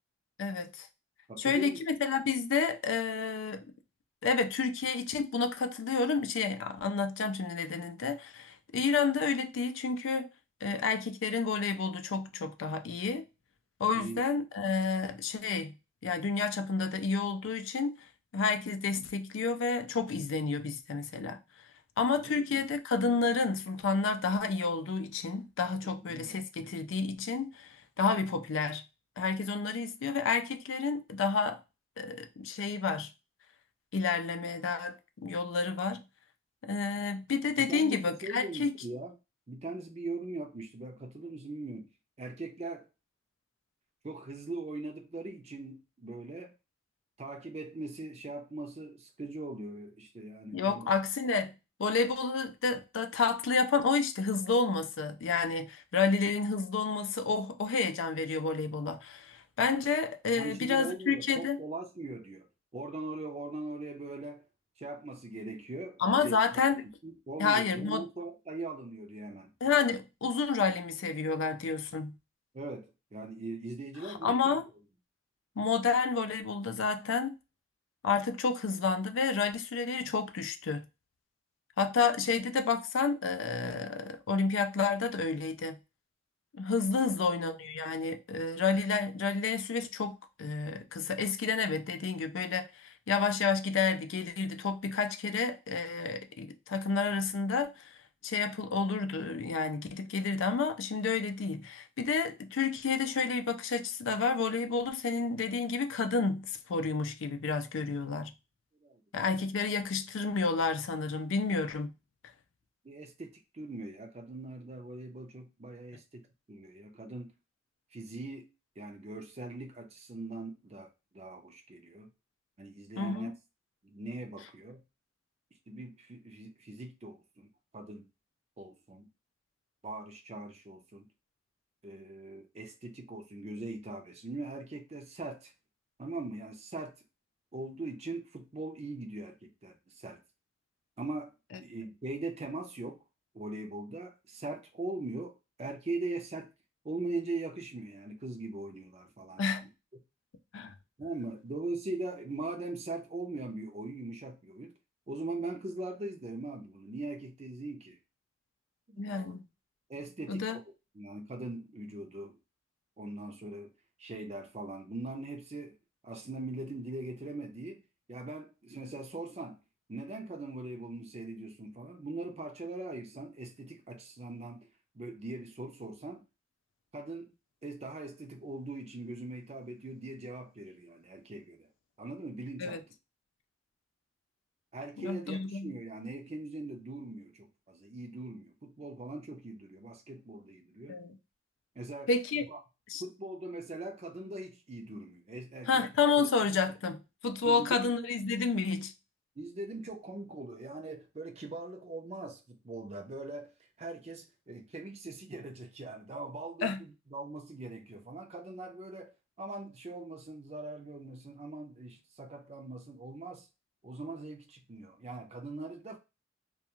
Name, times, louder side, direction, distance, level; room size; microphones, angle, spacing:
voice 1, 0.4-0.9 1.4-3.6 4.2-10.3 10.6-13.2 13.8-15.7 16.0-18.0 18.3-21.4 22.0-28.8 29.2-31.6 32.0-33.1 33.9-36.0 36.6-38.7 50.5-51.5 51.8-61.6 66.0-66.8 67.4-68.0 69.6-72.1 74.2-74.7 75.6-77.4 78.0-80.9 81.8-85.8 86.5-97.7 98.2-108.3 109.1-111.9 123.0-123.3 149.4-149.7 150.5-150.7 159.0-159.4 160.3-160.6 182.6-182.8 185.0-185.7 190.9-191.2 192.1-192.4 192.9-193.0 195.7-198.9 206.6-206.8, left 5 dB, 90° left, 0.4 m, -30 dB
voice 2, 1.3-1.8 13.9-14.4 22.1-22.6 25.8-26.3 37.6-39.1 39.5-41.9 42.2-42.9 44.0-46.5 47.2-50.9 60.3-62.5 62.7-64.5 64.8-66.6 67.0-69.5 72.5-74.6 87.0-87.1 108.8-109.0 112.8-116.2 116.5-117.3 117.9-118.5 118.8-122.1 122.6-123.3 123.8-124.8 125.7-128.1 128.6-129.1 129.8-131.1 131.8-135.5 136.0-136.9 137.5-140.2 141.0-141.3 141.6-143.0 143.3-146.5 146.8-149.5 151.0-154.7 155.1-158.0 158.9-159.3 159.9-160.6 160.9-162.4 163.0-163.7 164.0-165.7 166.0-167.8 168.1-169.6 169.9-174.7 174.9-176.2 176.9-177.3 177.6-181.7 182.0-182.8 184.7-191.0 191.8-192.1 192.3-192.6 193.0-195.9 196.2-196.3 197.4-197.9 199.4-203.5 203.8-209.1 209.4-213.5 213.8-216.0, right 2 dB, 35° right, 0.5 m, -41 dB
2.4 x 2.3 x 2.9 m
head